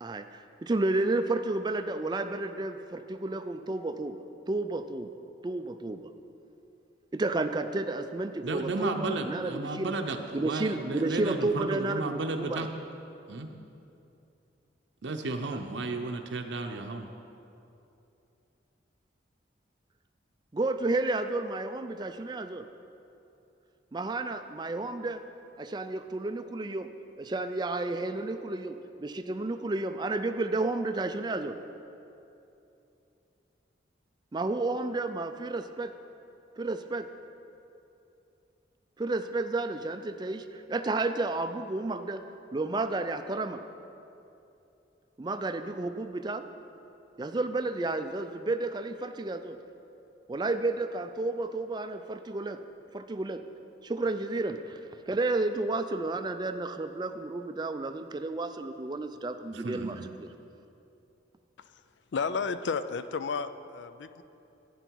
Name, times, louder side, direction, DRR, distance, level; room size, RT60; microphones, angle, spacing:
voice 1, 0.0-5.1 5.4-6.1 7.1-9.9 10.3-12.7 15.5-15.6 20.5-22.7 23.9-25.2 25.6-26.9 27.2-31.6 34.3-35.9 36.6-37.1 39.0-42.2 42.5-43.6 45.2-46.4 47.2-49.6 50.3-52.6 52.9-53.4 53.8-54.8 55.1-60.3, right 2 dB, 25° right, 8 dB, 0.4 m, -31 dB
voice 2, 8.4-12.7 13.3-13.5 15.0-17.1 59.5-60.1, right 3 dB, 75° right, 4 dB, 0.7 m, -33 dB
voice 3, 62.1-64.2, left 5 dB, 75° left, 12 dB, 0.4 m, -32 dB
11.5 x 9.3 x 4.6 m, 2.8 s
head